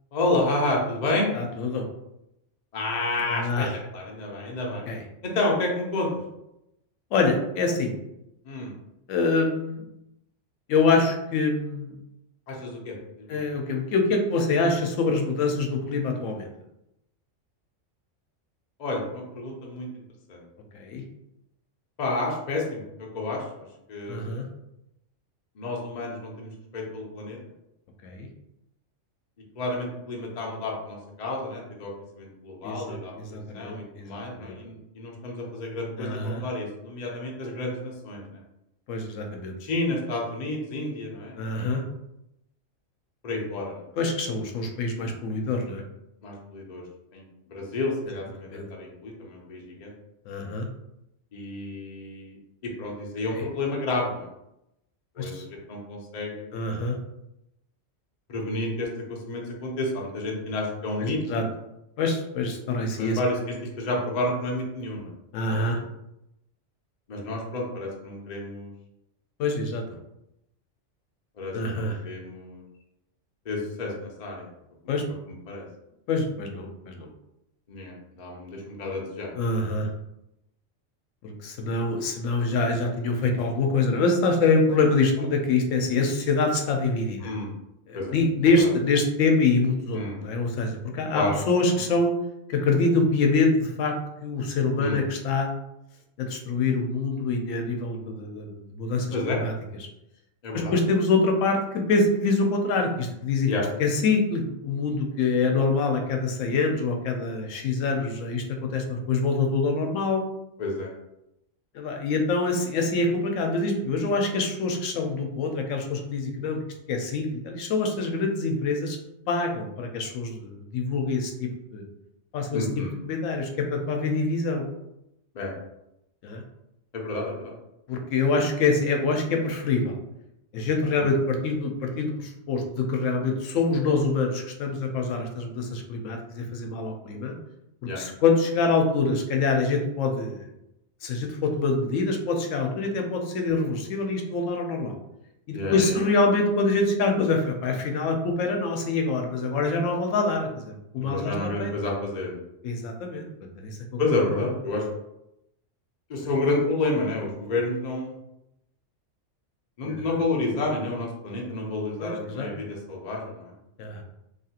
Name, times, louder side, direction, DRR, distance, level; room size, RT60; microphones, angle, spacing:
voice 1, 0.1-1.3 2.7-4.8 5.2-6.1 8.4-8.7 12.5-13.4 18.8-20.0 20.3-20.4 22.0-24.4 25.6-27.4 29.6-38.4 39.6-41.7 43.2-43.9 46.2-46.8 47.1-47.2 47.5-49.9 51.3-52.4 52.6-54.3 55.2-56.6 58.3-61.5 62.9-65.1 65.4-65.9 67.1-68.7 71.4-72.6 73.5-74.5 74.8-75.0 75.3-75.6 77.7-79.3 87.2-87.5 87.9-88.2 88.5-88.7 89.9-90.2 91.1-91.4 94.8-95.0 99.1-99.4 100.4-100.7 103.5-103.6 110.6-110.9 122.5-122.9 125.3-125.5 126.9-127.5 130.9-131.1 137.8-138.0 145.5-146.0 151.0-152.4 154.0-154.9 156.1-158.1 159.8-163.5, left 2 dB, 45° left, -2 dB, 0.6 m, -30 dB
voice 2, 1.3-1.8 3.3-3.7 4.9-5.0 7.1-7.9 9.1-9.8 10.7-11.9 13.3-16.5 20.7-21.0 24.1-24.4 28.0-28.3 32.6-34.5 36.0-36.4 38.9-39.5 41.4-41.8 44.0-45.8 48.5-48.7 50.3-50.7 55.2-55.4 56.5-57.0 61.0-61.4 62.0-63.2 65.3-65.8 69.4-69.8 71.5-72.0 74.9-75.0 76.1-77.1 79.4-79.9 81.2-87.3 87.9-92.1 92.5-93.9 94.2-95.5 96.2-99.1 99.4-99.5 100.5-103.5 103.8-110.2 111.7-116.6 116.9-119.0 119.3-121.8 122.3-124.7 126.2-126.4 127.9-130.0 130.5-137.3 137.8-140.5 141.0-145.0 145.5-151.7 152.6-153.3 153.6-154.0 154.3-154.5 159.8-160.0 162.0-162.5 163.8-164.0, left 3 dB, 85° left, 3 dB, 0.9 m, -25 dB
2.9 x 2.4 x 2.8 m, 0.86 s
omnidirectional pair, 1.3 m